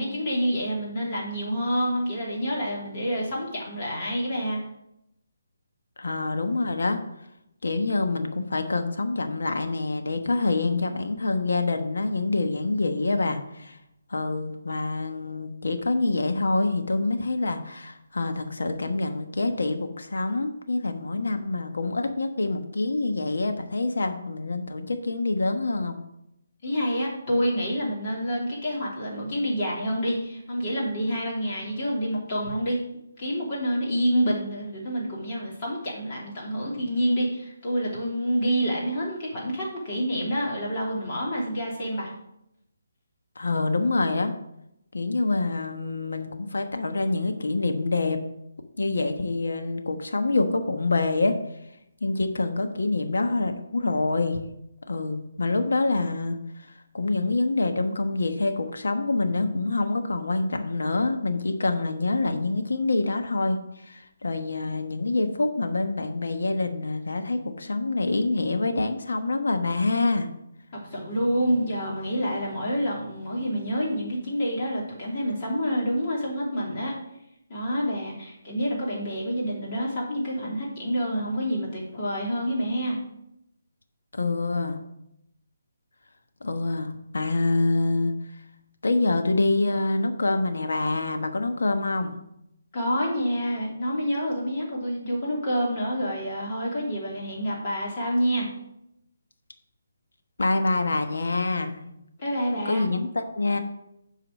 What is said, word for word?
cái chuyến đi như vậy là mình nên làm nhiều hơn, không chỉ là để nhớ lại, mình để sống chậm lại với bà. Ờ đúng rồi đó, kiểu như mình cũng phải cần sống chậm lại nè, để có thời gian cho bản thân, gia đình đó, những điều giản dị á bà. Ừ, mà chỉ có như vậy thôi thì tôi mới thấy là ờ, thật sự cảm nhận được giá trị cuộc sống. Với lại mỗi năm mà cũng ít nhất đi một chuyến như vậy á, bà thấy sao, mình nên tổ chức chuyến đi lớn hơn không? Ý hay á, tôi nghĩ là mình nên lên cái kế hoạch là một chuyến đi dài hơn đi, không chỉ là mình đi hai ba ngày như trước, mình đi một tuần luôn đi, kiếm một cái nơi nó yên bình để mình cùng nhau là sống chậm lại, mình tận hưởng thiên nhiên đi. Tôi là tôi ghi lại hết cái khoảnh khắc kỷ niệm đó, rồi lâu lâu mình mở mà ra xem bà. Ờ đúng rồi á, kiểu như mà mình cũng phải tạo ra những cái kỷ niệm đẹp. Như vậy thì ờ, cuộc sống dù có bộn bề á, nhưng chỉ cần có kỷ niệm đó là đủ rồi. Ừ, mà lúc đó là cũng những cái vấn đề trong công việc hay cuộc sống của mình nó cũng không có còn quan trọng nữa, mình chỉ cần là nhớ lại những cái chuyến đi đó thôi. Rồi à, những cái giây phút mà bên bạn bè gia đình à, đã thấy cuộc sống này ý nghĩa với đáng sống lắm mà bà. Thật sự luôn, giờ nghĩ lại là mỗi lần mỗi khi mà nhớ những cái chuyến đi đó là tôi cảm thấy mình sống đúng, sống hết mình á. Đó bà, cảm giác là có bạn bè, có gia đình rồi đó, sống những cái khoảnh khắc giản đơn là không có gì mà tuyệt vời hơn với mẹ ha. Ừ, ừ, mà tới giờ tôi đi à, nấu cơm mà nè bà, bà có nấu cơm không? Có nha, nói mới nhớ rồi tôi mới nhắc là tôi chưa có nấu cơm nữa, rồi à, thôi có gì bà hẹn gặp bà sau nha. Bye bye bà nha, Bye bye có gì bà. nhắn tin nha.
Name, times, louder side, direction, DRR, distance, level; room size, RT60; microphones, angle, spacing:
voice 1, 0.0-4.6 26.6-32.8 33.2-42.1 70.9-77.0 77.5-83.0 92.7-98.5 102.2-102.8, equal, 30° left, -4 dB, 2.9 m, -27 dB
voice 2, 6.0-7.0 7.6-13.8 14.1-26.0 43.4-44.3 44.9-48.2 48.8-51.3 52.0-54.4 54.9-56.4 56.9-63.6 63.8-70.3 84.1-84.8 86.4-88.1 88.8-92.2 100.4-101.9 102.6-103.6, left 3 dB, 85° left, 7 dB, 1.1 m, -26 dB
7.8 x 4.9 x 6.4 m, 0.81 s
hypercardioid pair, 170°, 0 cm